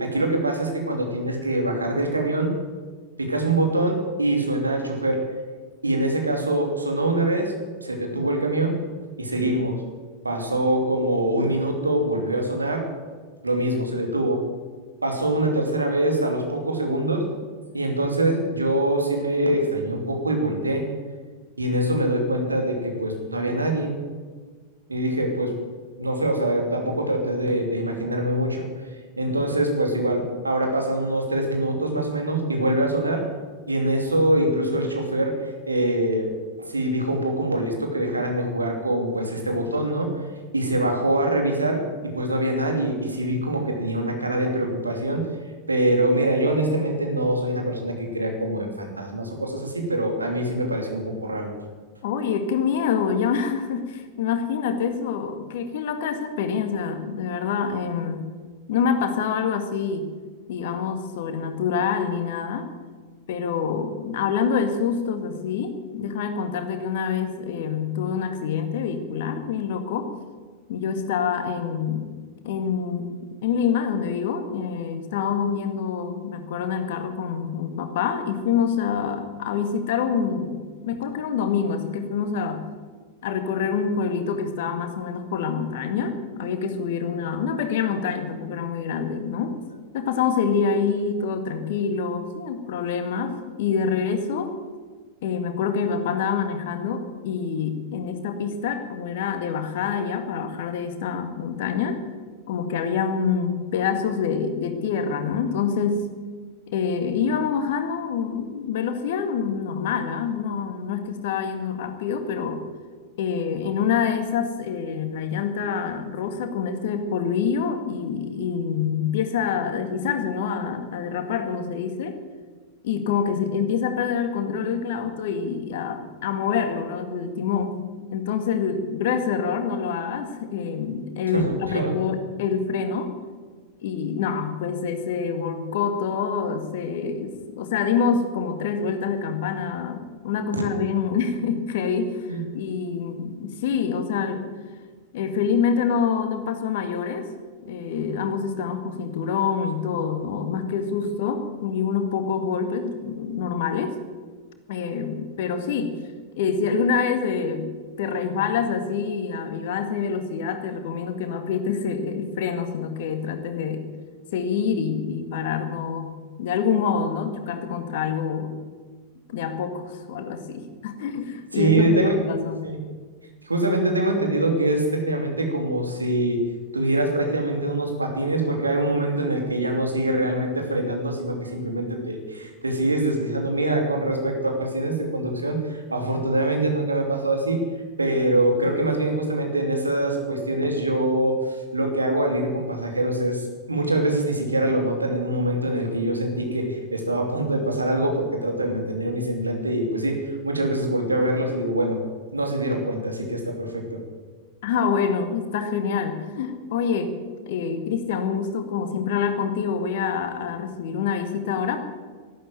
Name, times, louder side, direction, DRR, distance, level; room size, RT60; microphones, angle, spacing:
voice 1, 0.0-2.6 3.2-5.2 5.8-7.5 7.8-8.8 9.2-9.8 10.2-12.8 13.4-14.4 15.0-17.2 17.7-20.8 21.6-23.9 24.9-25.6 26.0-28.7 29.2-33.2 33.7-35.3 35.7-36.3 36.6-40.1 40.5-41.8 42.1-45.2 45.7-51.5 131.3-131.9 142.3-142.4 171.5-172.1 172.6-172.8 173.5-176.4 176.7-187.7 188.0-202.0 202.3-204.0, right 1 dB, 80° right, 3 dB, 2.9 m, -24 dB
voice 2, 52.0-58.3 58.7-60.1 60.5-62.7 63.3-70.1 70.7-72.1 72.4-73.1 73.4-80.5 80.8-82.6 83.2-89.5 89.9-94.5 95.2-102.0 102.5-106.0 106.7-112.6 113.2-122.2 122.8-127.8 128.1-133.1 133.8-142.2 142.5-144.5 145.1-147.3 147.6-154.0 154.7-155.9 156.4-163.8 164.3-166.1 166.4-168.5 169.3-172.7 204.6-207.1 207.5-211.9, left 6 dB, 55° left, 7 dB, 1.9 m, -26 dB
12.5 x 12.0 x 8.9 m, 1.5 s
figure-of-eight pair, 90°, 0 cm